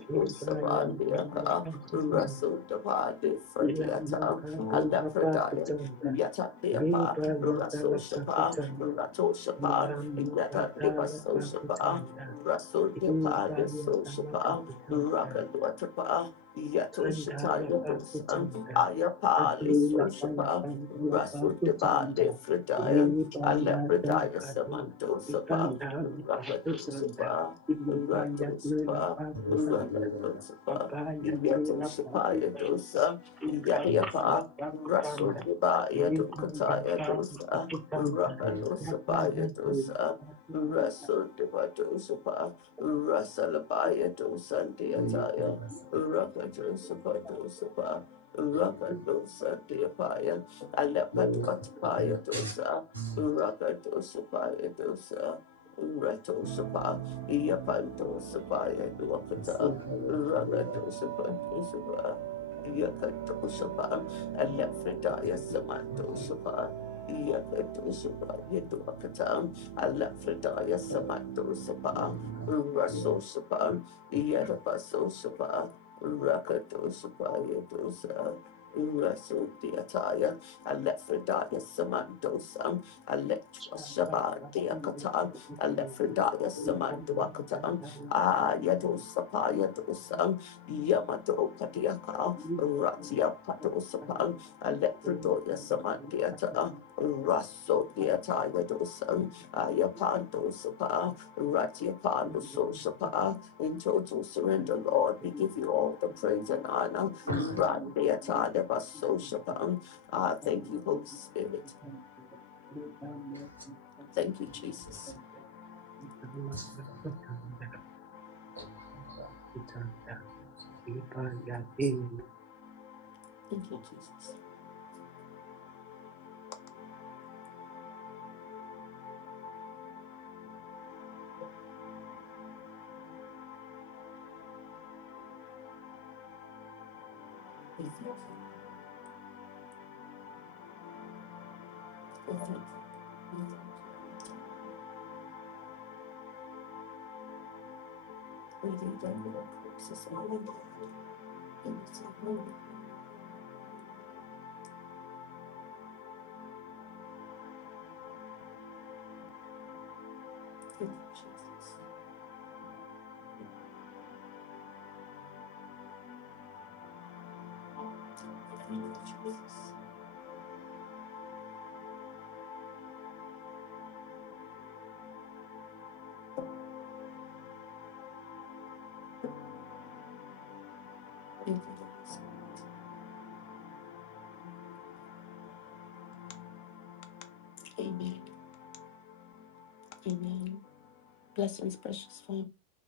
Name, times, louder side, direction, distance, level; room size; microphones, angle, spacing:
voice 1, 0.1-2.4 3.6-6.2 6.7-8.9 9.6-12.3 13.1-14.6 14.9-15.4 16.9-18.8 19.4-22.4 22.8-24.9 25.3-27.3 27.7-29.4 29.7-29.9 30.7-32.8 33.4-34.7 35.0-35.4 35.9-37.4 37.7-38.4 38.8-39.9 40.2-40.3 40.7-40.9 43.8-43.9 45.7-45.8 46.8-46.9 47.2-47.4 48.9-49.0 51.9-52.0 52.3-52.5 66.2-66.4 83.8-85.4 85.7-85.9 86.6-88.4 88.8-89.0 92.4-92.7 93.0-93.1 94.0-94.1 95.0-96.2 96.7-96.8 98.0-98.2 98.7-98.8 102.2-102.5 102.7-102.9 104.6-105.4 107.3-108.5 109.2-109.3 110.4-111.1 111.8-112.3 112.7-114.3 115.1-115.4 116.0-117.7 119.7-120.2 120.9-122.2, equal, 5° right, 0.6 m, -36 dB
voice 2, 0.7-1.2 1.5-1.6 1.9-2.6 2.9-3.3 3.9-4.4 4.7-5.5 6.0-6.3 6.6-6.7 7.4-8.0 8.4-8.5 8.8-9.3 9.7-9.9 10.2-10.7 11.0-11.4 11.8-12.0 12.5-14.0 14.4-14.6 14.9-15.2 15.6-15.7 16.1-16.2 16.7-17.1 17.4-17.8 18.3-18.5 18.8-20.1 20.5-20.6 21.1-21.5 21.8-23.1 23.5-24.3 25.1-25.2 25.6-25.7 27.3-27.5 27.9-28.2 28.9-29.1 29.5-29.8 31.2-31.6 32.1-33.1 33.5-34.4 34.9-35.3 35.6-36.1 36.6-37.2 37.5-37.6 38.0-38.8 39.1-39.7 40.0-40.1 40.5-41.2 41.5-42.0 42.4-42.5 42.8-44.1 44.5-45.5 45.9-46.2 48.4-48.7 49.1-49.2 49.8-50.4 50.8-51.0 51.8-52.2 52.7-52.8 53.2-53.7 54.3-54.5 54.9-55.0 55.2-55.3 56.0-56.1 57.3-57.8 58.5-58.6 59.1-59.2 60.1-60.6 62.7-62.9 63.9-64.0 64.4-64.5 65.2-65.4 67.2-67.4 68.5-68.6 69.3-69.5 69.8-70.0 70.7-70.8 72.0-72.1 72.5-73.2 73.6-73.8 74.1-74.4 74.9-75.1 75.5-75.6 76.0-76.6 78.8-79.5 80.1-80.3 81.1-81.4 81.9-82.0 82.6-82.8 83.1-83.3 84.1-84.3 84.6-84.7 85.1-85.3 85.6-85.7 86.2-86.5 86.8-86.9 87.2-87.3 87.6-87.8 88.1-89.0 89.3-89.7 90.2-90.3 90.7-91.0 91.4-91.5 91.8-92.3 92.6-92.9 93.2-93.3 94.2-94.3 94.6-94.7 95.2-95.4 95.8-95.9 96.2-96.3 96.6-96.7 97.0-97.4 97.7-98.6 99.1-99.2 99.6-100.2 100.9-101.1 101.4-102.2 102.6-102.7 103.1-103.3 103.6-105.1 105.6-105.9 106.2-106.4 106.7-107.1 107.4-109.2 109.6-109.8 110.1-110.6 110.9-111.0 181.5-181.6 190.1-190.2 191.4-191.5 192.3-192.4, left 9 dB, 50° left, 0.5 m, -29 dB
voice 3, 29.3-30.4 31.2-31.4 33.9-34.3 38.4-38.6 44.9-45.7 48.5-48.6 51.1-51.5 52.0-52.5 52.9-53.2 59.3-60.8 65.9-66.2 71.0-71.1 71.9-72.5 72.9-73.2 86.1-86.2 86.5-86.7 107.3-107.6 114.8-115.1 116.5-117.0 118.5-119.3, left 1 dB, 85° right, 1.1 m, -35 dB
sound 1, 56.4-72.5, right 11 dB, 50° right, 0.4 m, -40 dB
2.9 x 2.3 x 2.7 m
figure-of-eight pair, 90°, 0 cm